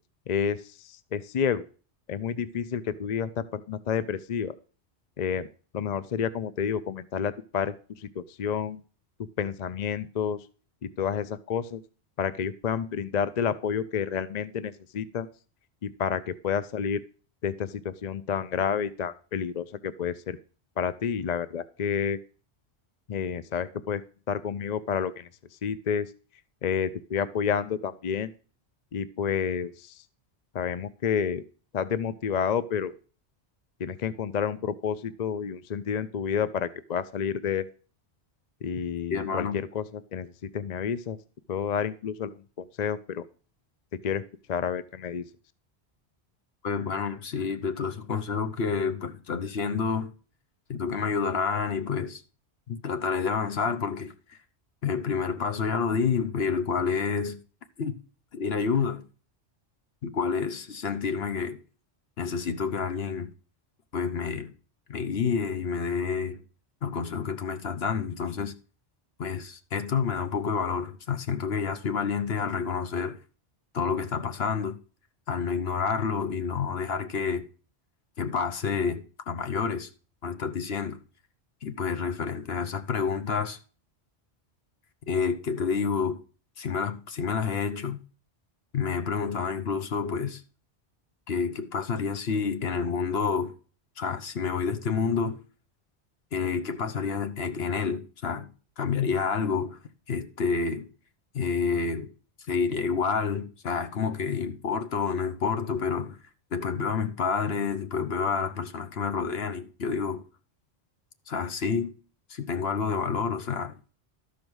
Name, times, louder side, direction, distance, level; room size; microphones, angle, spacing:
voice 1, 0.3-1.6 2.1-4.5 5.2-5.5 5.7-8.8 9.4-10.5 10.8-11.8 12.2-15.3 15.8-17.0 17.4-20.4 20.8-22.2 23.1-24.0 24.3-25.3 25.6-26.1 26.6-28.3 28.9-30.0 30.5-31.4 31.7-32.9 33.8-37.7 38.6-41.2 41.5-43.2 44.0-44.2 44.5-45.2, left 7 dB, 50° left, 0.6 m, -30 dB
voice 2, 39.1-39.6 46.6-50.1 50.7-52.2 52.7-54.4 54.8-57.4 57.8-58.0 58.3-59.0 60.0-61.6 62.2-63.3 63.9-64.5 64.9-66.4 66.8-68.5 69.2-73.2 73.7-74.8 75.3-77.4 78.2-79.9 80.2-81.0 81.6-83.6 85.1-86.2 86.6-88.0 88.7-90.4 91.3-93.5 94.0-95.4 96.3-98.5 98.8-99.8 100.1-100.9 101.3-102.1 102.5-106.2 106.5-110.2 111.3-111.9 112.3-113.8, left 5 dB, 65° left, 1.1 m, -29 dB
13.0 x 5.3 x 6.2 m
omnidirectional pair, 1.1 m